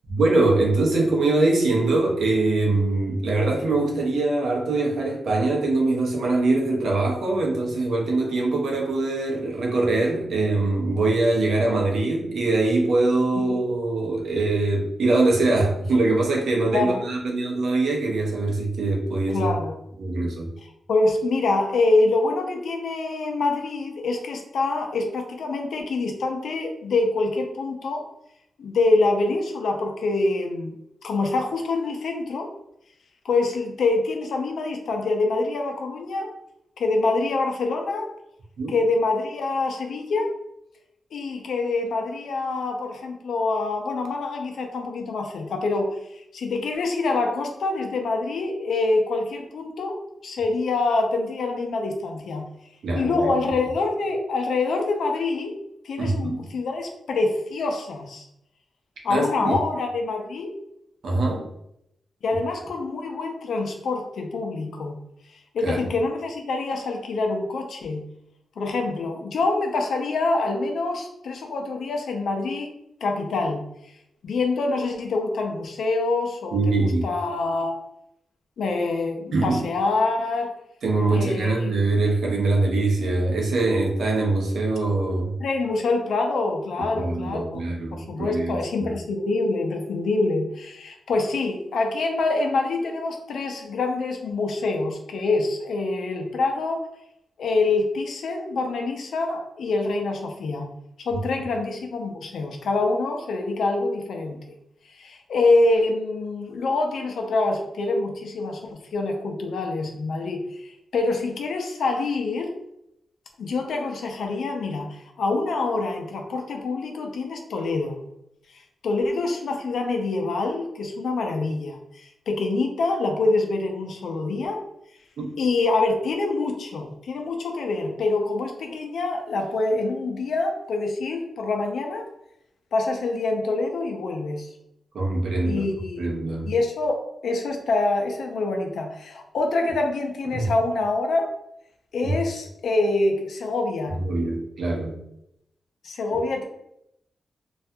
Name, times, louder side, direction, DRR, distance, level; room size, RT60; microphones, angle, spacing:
voice 1, 0.1-19.5 20.0-20.5 38.6-38.7 52.8-53.3 56.0-56.4 59.1-59.5 61.0-61.5 65.6-65.8 76.5-77.0 79.3-79.6 80.8-85.3 86.8-88.9 125.2-125.3 134.9-135.7 136.0-136.5 140.3-140.5 142.0-142.1 143.9-145.0, right 2 dB, 80° right, -1 dB, 0.6 m, -23 dB
voice 2, 19.3-19.7 20.9-28.0 28.6-30.7 31.0-32.5 33.2-36.3 36.8-38.1 38.7-40.3 41.1-50.0 50.2-52.5 52.9-55.5 55.8-58.2 59.0-60.5 62.2-65.0 65.5-68.0 68.6-72.7 73.0-73.6 74.2-77.8 78.6-80.5 81.1-81.8 85.4-87.6 88.1-96.8 97.4-100.7 101.1-104.4 104.9-112.5 113.4-118.0 118.5-124.6 125.4-132.1 132.7-134.5 135.4-136.1 136.5-141.3 141.9-144.0 145.8-146.5, left 3 dB, 80° left, 3 dB, 0.4 m, -25 dB
2.4 x 2.2 x 2.7 m, 0.78 s
cardioid pair, 85°, 0 cm